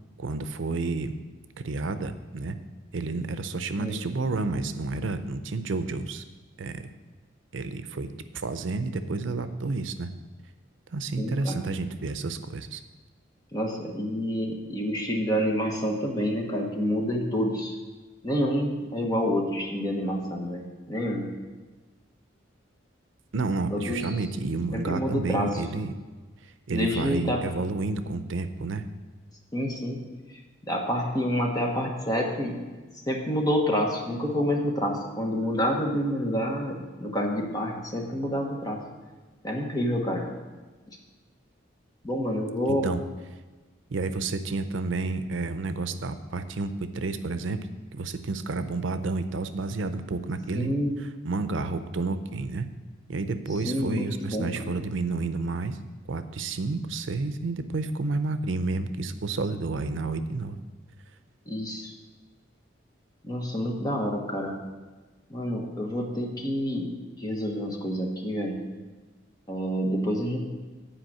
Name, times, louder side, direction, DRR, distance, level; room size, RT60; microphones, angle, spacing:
voice 1, 0.2-1.1 1.6-2.6 2.9-6.2 6.6-6.9 7.5-8.1 8.3-10.1 10.9-12.8 23.3-25.9 26.4-28.8 42.7-43.0 43.9-47.6 47.9-50.7 51.2-52.7 53.1-55.8 56.1-60.6, right 3 dB, 80° right, 10 dB, 0.6 m, -30 dB
voice 2, 11.2-11.7 13.5-17.8 18.2-21.4 23.7-24.1 24.7-25.6 26.7-27.5 29.5-30.0 30.7-32.6 33.1-38.9 39.4-40.3 42.0-42.9 50.5-51.0 53.6-54.7 61.5-61.9 63.2-64.6 65.3-68.7 69.5-70.4, equal, 20° left, 0 dB, 1.2 m, -28 dB
9.0 x 4.9 x 7.8 m, 1.3 s
head